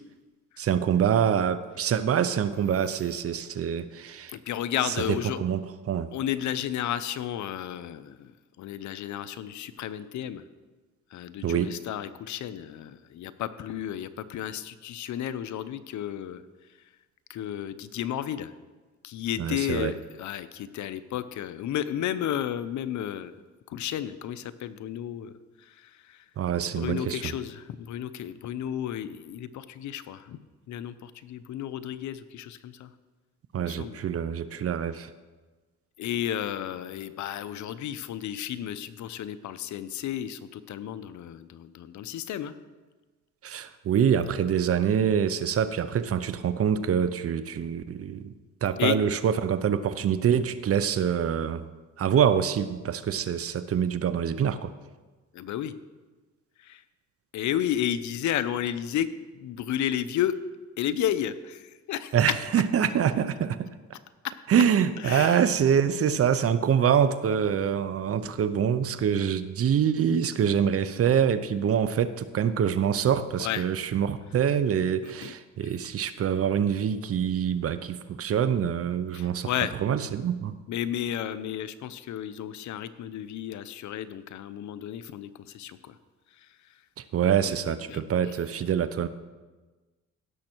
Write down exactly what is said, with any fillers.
C'est un combat, puis ça, bah, c'est un combat, c'est, c'est, c'est, Et puis regarde, ça dépend comment on le prend. on est de la génération, euh, on est de la génération du suprême N T M, euh, de Joe Oui, Star et Cool Chain. Il n'y a pas plus, il y a pas plus institutionnel aujourd'hui que que Didier Morville, qui ouais, était, c'est vrai. euh, ouais, qui était à l'époque, euh, m- même euh, même euh, Cool Chain, comment il s'appelle, Bruno, euh, Ouais, c'est une bonne Bruno quelque question. chose, Bruno, que- Bruno, euh, il est portugais, je crois. Il a un nom portugais, Bruno Rodriguez ou quelque chose comme ça, il me Ouais, j'ai semble. plus la, j'ai plus la ref. Et, euh, et bah, aujourd'hui, ils font des films subventionnés par le C N C, ils sont totalement dans le, dans, dans- dans le système, hein. Oui, après des années, c'est ça. Puis après, enfin, tu te rends compte que tu, tu t'as pas le Et choix. Enfin, quand tu as l'opportunité, tu te laisses euh, avoir aussi parce que c'est, ça te met du beurre dans les épinards, quoi. ah bah oui, et oui, et il disait allons à l'Élysée brûler les vieux et les vieilles. Ah, c'est, c'est ça. C'est un combat entre, euh, entre bon, ce que je dis, ce que j'aimerais faire, et puis bon, en fait, faut quand même que je m'en sorte parce Ouais, que je suis mortel et, et si je peux avoir une vie qui, bah, qui fonctionne, euh, je m'en sors pas ouais, trop mal, c'est bon, hein. mais, mais, euh, mais je pense qu'ils ont aussi un rythme de vie à assurer, donc à un moment donné, ils font des concessions, quoi. Ouais, c'est ça. Tu peux pas être fidèle à toi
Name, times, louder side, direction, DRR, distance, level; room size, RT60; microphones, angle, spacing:
voice 1, 0.6-4.4 4.8-6.1 11.4-11.7 19.4-19.9 26.4-27.2 33.5-35.1 43.4-48.3 48.6-51.6 52.0-54.7 62.1-63.7 64.5-79.5 79.8-80.5 87.1-89.1, right 8 dB, 50° right, 13 dB, 0.7 m, -25 dB
voice 2, 4.3-5.4 6.1-10.4 11.1-16.4 17.3-18.5 19.0-23.3 23.7-25.3 25.7-26.2 26.7-30.4 30.7-32.9 33.5-34.0 36.0-42.5 48.8-49.0 55.3-55.8 56.6-56.8 57.3-59.1 59.4-60.3 60.8-62.1 64.2-64.3 65.0-65.4 73.4-73.7 75.0-75.3 75.6-75.7 79.1-79.7 80.7-85.9 87.5-87.6 87.9-88.3, left 11 dB, 70° left, 13 dB, 0.7 m, -32 dB
16.5 x 6.4 x 4.5 m, 1.3 s
cardioid pair, 90°, 30 cm